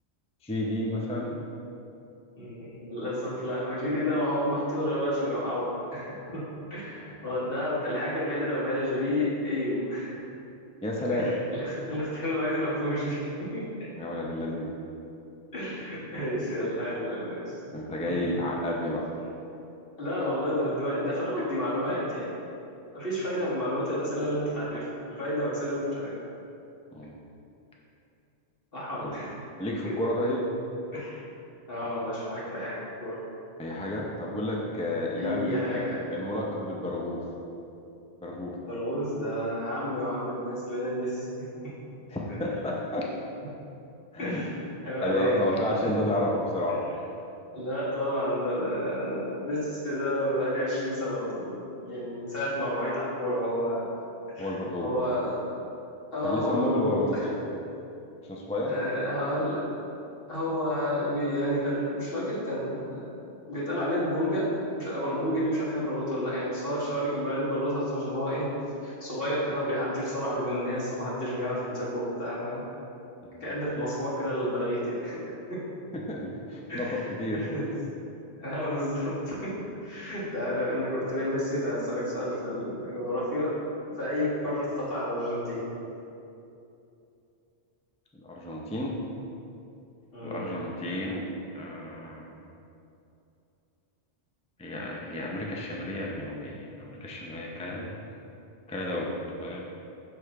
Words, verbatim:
Cheguei, mas falei. للأسف لا، عشان كده ما هو قلت ولا شنو أو هو ده الحاجة الوحيدة اللي بقولها جولي أيوه. يا سلام. الاخ- الاختيار الوحيد اللي ما فيهوش دي. يا ولد اللذين. ايش يلا يلا يا باشا. انت جاي تعقدني بقى. لا والله ده ده, ده في الأول دي معلومات يعني. مفيش فايدة من معلومات الأسئلة اللي أنت تعرفها، الفايدة من الأسئلة اللي أنت مش عارفها. مم. صح ولا؟ ليك في الكورة طيب؟ اه يا باشا، معاك في أي حاجة في الكورة. اي حاجة. طب بقول لك آه، اللاعب أي ال- حاجة. الملقب بالبراغوث. برغوت. برغوث ده عمي وعم الناس بس. عيب انا ما عليك. اتوقعش ان انت تعرفه بصراحة. لا طبعا، ده, ده, ده لسه ده له بقالي عشرين سنة المفروض. يعني من ساعة ما وعيت على الكورة هو. هو البرغوت. هو طب اه ليه سموه هو بالبرغوث طيب؟ عشان صغير؟ آه هقول لك. هو بي يعني كان مش فاكر، كان بيتقال عليه البونجا. مش او البونجا دي مش عارف هي برغوت ولا لا يعني، بس هو الشباب كانوا بيقولوا عليه البرغوت اصلا عشان هو ايه، صغير كده وبيعدي بسرعة بين الناس ومحدش بيعرف يمسكه وبتاع، فاهم؟ كعدة مواصفات كده للبراغيث يعني. نطط كتير. اه بالظبط. تعالى بما انك قلت لي ميسي، ده هسألك سؤال في الجغرافيا. في اي قارة تقع الارجنتين؟ الارجنتين. مم. الارجنتين آه هي هي امريكا الشماليه ولا الجنوبيه؟ امريكا الشماليه، كندا. كندا والبرتغال.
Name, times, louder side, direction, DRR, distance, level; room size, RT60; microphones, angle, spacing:
voice 1, 0.4-1.5 7.0-7.1 10.8-11.4 14.0-14.8 17.7-19.1 26.9-27.1 29.0-29.1 29.6-30.5 33.6-37.2 38.2-38.6 42.1-43.1 44.1-44.4 45.0-46.8 54.4-54.9 56.2-57.3 58.2-58.7 73.2-73.4 75.9-77.4 80.2-80.3 88.1-89.0 90.2-91.3 91.5-92.3 94.6-97.9 98.7-99.6, left 1 dB, 10° left, -2 dB, 0.3 m, -31 dB
voice 2, 2.4-6.4 6.7-10.2 11.1-13.6 15.5-17.6 18.2-18.3 20.0-22.4 22.9-26.2 28.7-29.4 29.8-29.9 30.9-31.3 31.7-33.2 35.2-36.0 38.6-41.5 42.3-42.4 44.2-44.5 44.8-45.4 47.5-53.9 54.3-55.4 56.1-57.3 58.7-59.6 60.3-63.1 63.5-64.5 64.7-68.5 68.8-72.6 73.4-75.2 75.5-75.6 76.7-77.1 77.3-77.7 78.4-83.5 84.0-85.6 90.1-90.6 97.6-97.9, equal, 60° left, -8 dB, 1.8 m, -30 dB
6.7 x 3.3 x 4.7 m, 2.7 s
omnidirectional pair, 1.1 m